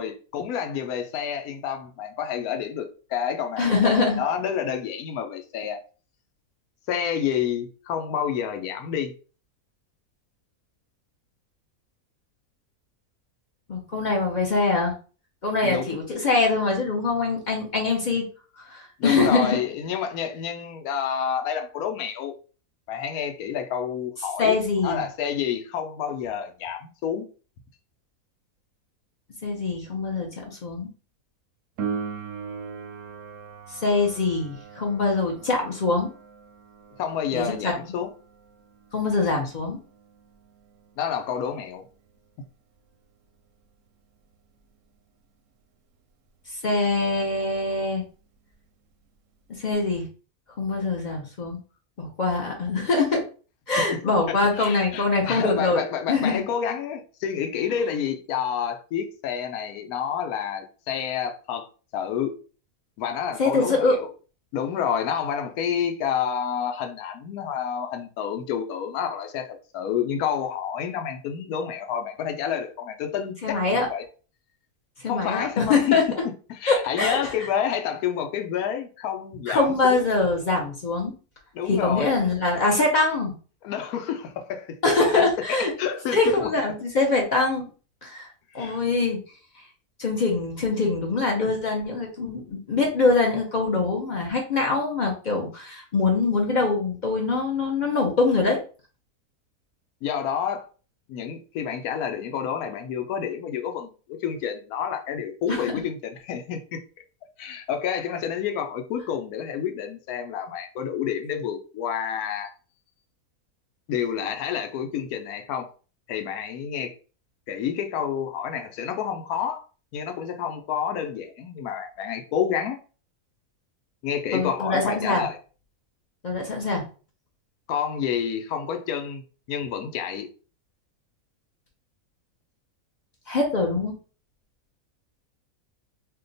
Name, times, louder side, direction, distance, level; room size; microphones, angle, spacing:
voice 1, 0.0-5.8 6.9-9.1 15.6-16.0 19.0-22.3 22.9-24.6 24.8-27.3 37.0-38.1 41.0-41.9 53.8-53.9 54.3-61.7 61.9-62.4 63.0-64.1 64.5-74.0 75.1-76.0 76.5-80.0 81.5-82.2 83.6-86.5 88.5-88.8 100.0-100.7 101.1-106.8 107.4-112.5 113.9-115.7 116.1-116.9 117.5-119.6 119.9-122.8 124.0-125.4 127.7-129.2 129.5-130.3, left 8 dB, 75° left, 1.0 m, -29 dB
voice 2, 3.6-4.2 13.7-14.9 15.4-18.2 18.7-19.6 24.4-25.1 29.4-30.9 33.7-36.1 37.3-37.7 38.9-39.8 46.6-48.0 49.6-50.1 50.6-51.6 52.0-53.2 53.7-56.3 63.4-64.0 73.4-73.9 75.0-76.0 76.7-77.3 79.5-81.1 81.7-83.3 84.8-85.7 86.1-87.6 88.0-88.3 88.5-89.2 90.0-98.6 105.5-105.6 124.3-125.3 126.2-126.8 133.3-133.9, left 3 dB, 55° left, 0.5 m, -23 dB
Piano, 31.8-42.2 49.7-49.8, right 6 dB, 70° right, 0.8 m, -40 dB
2.8 x 2.2 x 3.8 m
omnidirectional pair, 1.6 m